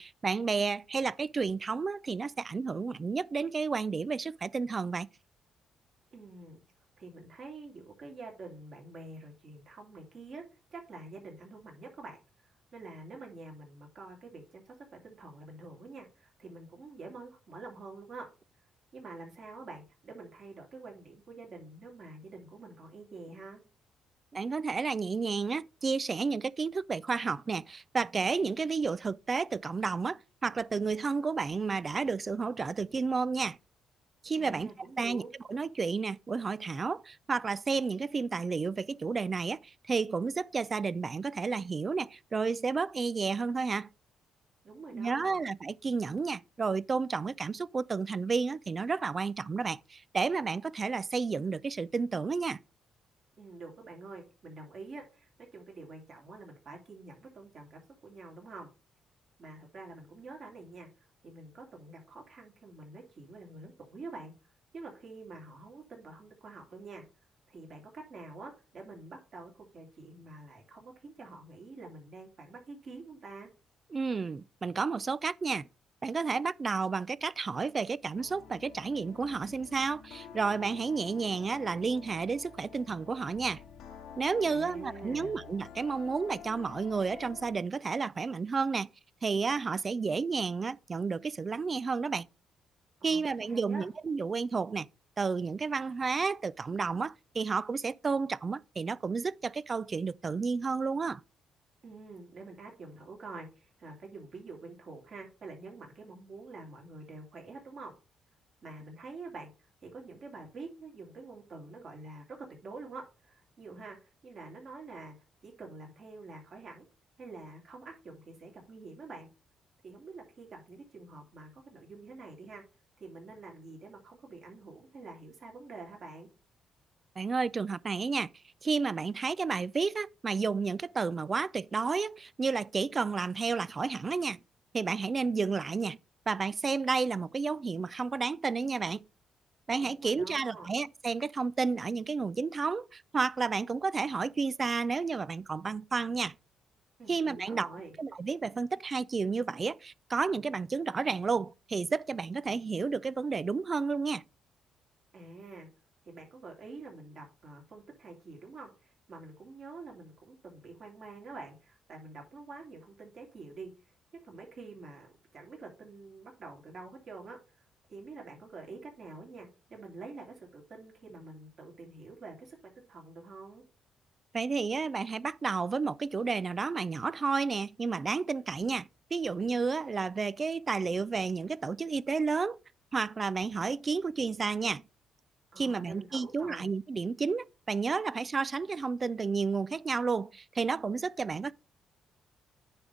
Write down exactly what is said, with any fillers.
Bạn bè hay là cái truyền thống á, thì nó sẽ ảnh hưởng mạnh nhất đến cái quan điểm về sức khỏe tinh thần vậy? Ừm, thì mình thấy giữa cái gia đình, bạn bè rồi truyền thông này kia á, chắc là gia đình ảnh hưởng mạnh nhất các bạn. Nên là nếu mà nhà mình mà coi cái việc chăm sóc sức khỏe tinh thần là bình thường á nha, thì mình cũng dễ mở mở lòng hơn luôn á. Nhưng mà làm sao á bạn để mình thay đổi cái quan điểm của gia đình nếu mà gia đình của mình còn e dè ha? Bạn có thể là nhẹ nhàng á, chia sẻ những cái kiến thức về khoa học nè và kể những cái ví dụ thực tế từ cộng đồng á hoặc là từ người thân của bạn mà đã được sự hỗ trợ từ chuyên môn nha. Khi mà bạn À, tham cũng gia những được. cái buổi nói chuyện nè, buổi hội thảo hoặc là xem những cái phim tài liệu về cái chủ đề này á thì cũng giúp cho gia đình bạn có thể là hiểu nè, rồi sẽ bớt e dè hơn thôi hả? Đúng rồi Nhớ đó. là phải kiên nhẫn nha, rồi tôn trọng cái cảm xúc của từng thành viên á thì nó rất là quan trọng đó bạn, để mà bạn có thể là xây dựng được cái sự tin tưởng á nha. Ừm, được các bạn ơi, mình đồng ý á. Nói chung cái điều quan trọng á là mình phải kiên nhẫn với tôn trọng cảm xúc của nhau, đúng không? Mà thực ra là mình cũng nhớ ra này nha, thì mình có từng gặp khó khăn khi mà mình nói chuyện với lại người lớn tuổi á bạn, nhất là khi mà họ không có tin vào thông tin khoa học đâu nha. Thì bạn có cách nào á để mình bắt đầu cái cuộc trò chuyện mà lại không có khiến cho họ nghĩ là mình đang phản bác ý kiến hông ta? Ừm, mình có một số cách nha. Bạn có thể bắt đầu bằng cái cách hỏi về cái cảm xúc và cái trải nghiệm của họ xem sao. Rồi bạn hãy nhẹ nhàng á, là liên hệ đến sức khỏe tinh thần của họ nha. Nếu như á, mà bạn nhấn À, mạnh là cái mong muốn là cho mọi người ở trong gia đình có thể là khỏe mạnh hơn nè, thì á, họ sẽ dễ dàng á, nhận được cái sự lắng nghe hơn đó bạn. Khi ờ, mà cách này bạn hay dùng á. những cái ví dụ quen thuộc nè, từ những cái văn hóa, từ cộng đồng á, thì họ cũng sẽ tôn trọng á, thì nó cũng giúp cho cái câu chuyện được tự nhiên hơn luôn á. Ừm, để mình áp dụng thử coi, à, phải dùng ví dụ quen thuộc ha, với lại nhấn mạnh cái mong muốn là mọi người đều khỏe hết, đúng không? Mà mình thấy á bạn, thì có những cái bài viết nó dùng cái ngôn từ nó, gọi là, rất là tuyệt đối luôn á. Ví ha, như là nó nói là chỉ cần làm theo là khỏi hẳn, hay là không áp dụng thì sẽ gặp nguy hiểm á bạn. Thì không biết là khi gặp những cái trường hợp mà có cái nội dung như thế này đi ha, thì mình nên làm gì để mà không có bị ảnh hưởng hay là hiểu sai vấn đề hả bạn? Bạn ơi, trường hợp này á nha, khi mà bạn thấy cái bài viết á, mà dùng những cái từ mà quá tuyệt đối á, như là chỉ cần làm theo là khỏi hẳn á nha, thì bạn hãy nên dừng lại nha, và bạn xem đây là một cái dấu hiệu mà không có đáng tin đấy nha bạn. Bạn hãy Đúng rồi kiểm tra đó. lại á, xem cái thông tin ở những cái nguồn chính thống, hoặc là bạn cũng có thể hỏi chuyên gia nếu như mà bạn còn băn khoăn nha. Ừm, Khi mà mình nhớ bạn đọc những rồi. cái bài viết về phân tích hai chiều như vậy á, có những cái bằng chứng rõ ràng luôn, thì giúp cho bạn có thể hiểu được cái vấn đề đúng hơn luôn nha. À, thì bạn có gợi ý là mình đọc, ờ, phân tích hai chiều, đúng không? Mà mình cũng nhớ là mình cũng từng bị hoang mang á bạn, tại mình đọc nó quá nhiều thông tin trái chiều đi, nhất là mấy khi mà chẳng biết là tin bắt đầu từ đâu hết trơn á. Thì hông biết là bạn có gợi ý cách nào á nha, để mình lấy lại cái sự tự tin khi mà mình tự tìm hiểu về cái sức khỏe tinh thần được không? Vậy thì á, bạn hãy bắt đầu với một cái chủ đề nào đó mà nhỏ thôi nè, nhưng mà đáng tin cậy nha. Ví dụ như á, là về cái tài liệu về những cái tổ chức y tế lớn, hoặc là bạn hỏi ý kiến của chuyên gia nha. Khi mà Ờ, để bạn mình ghi thử chú coi. lại những cái điểm chính á, và nhớ là phải so sánh cái thông tin từ nhiều nguồn khác nhau luôn, thì nó cũng giúp cho bạn có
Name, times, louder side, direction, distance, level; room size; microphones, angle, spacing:
voice 1, 0.0-5.1 24.3-33.6 34.2-34.7 35.0-35.2 35.5-43.9 44.9-52.6 73.9-75.7 76.0-83.6 84.2-88.9 89.2-92.2 93.0-94.9 95.2-101.2 127.2-128.3 128.6-134.4 134.7-136.0 136.3-139.0 139.7-146.3 147.1-147.7 148.0-154.2 174.3-182.6 182.9-184.8 185.6-191.5, right 4 dB, 35° right, 0.4 m, -31 dB
voice 2, 6.1-6.6 7.0-12.2 12.7-18.3 18.9-23.6 34.3-35.3 44.6-45.4 53.4-58.7 59.4-60.9 61.2-64.3 64.7-67.0 67.5-73.5 84.4-85.4 93.0-93.9 101.8-107.9 108.6-109.5 109.8-115.2 115.4-116.9 117.2-119.3 119.8-122.6 123.0-126.3 139.8-140.8 147.0-147.9 155.1-155.7 156.0-167.6 167.9-173.6 185.5-186.7, right 3 dB, 50° right, 3.0 m, -47 dB
Krucifix Productions silence in prayer, 78.1-87.6, left 7 dB, 85° left, 1.4 m, -50 dB
9.8 x 3.5 x 5.2 m
cardioid pair, 90°, 0 cm